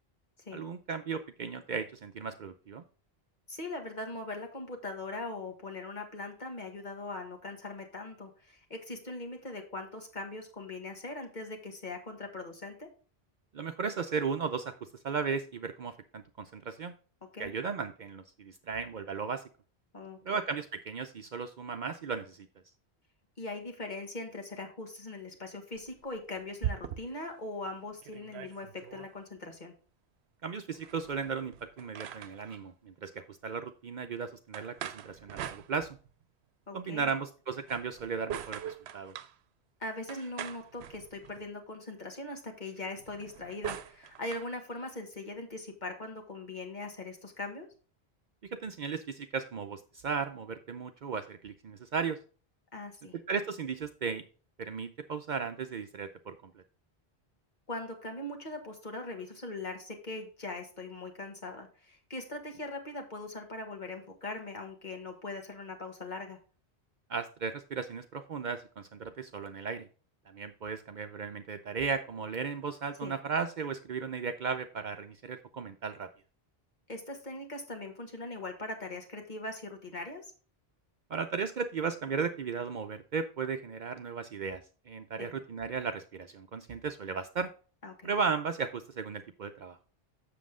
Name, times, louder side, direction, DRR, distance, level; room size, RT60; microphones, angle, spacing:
voice 1, 0.5-2.8 13.5-16.9 17.4-19.4 20.2-22.5 30.4-36.0 36.7-39.1 48.5-52.2 53.3-54.2 54.6-56.5 67.1-69.9 70.3-76.1 81.1-87.5 88.0-89.8, right 5 dB, 55° right, 8 dB, 0.6 m, -35 dB
voice 2, 3.5-12.9 17.3-17.5 19.9-20.2 23.4-29.7 36.7-37.1 39.8-47.7 52.7-53.1 57.7-66.4 73.0-73.2 76.9-80.3 85.2-85.3 87.8-88.1, left 2 dB, 45° left, 3 dB, 1.7 m, -41 dB
sound 1, 25.7-27.3 27.7-27.8 28.0-29.1 30.7-32.6 34.5-36.2 37.5-39.4 40.1-41.5 43.0-44.5, right 10 dB, 85° right, 0.9 m, -42 dB
7.4 x 6.7 x 3.6 m, 0.37 s
omnidirectional pair, 1.1 m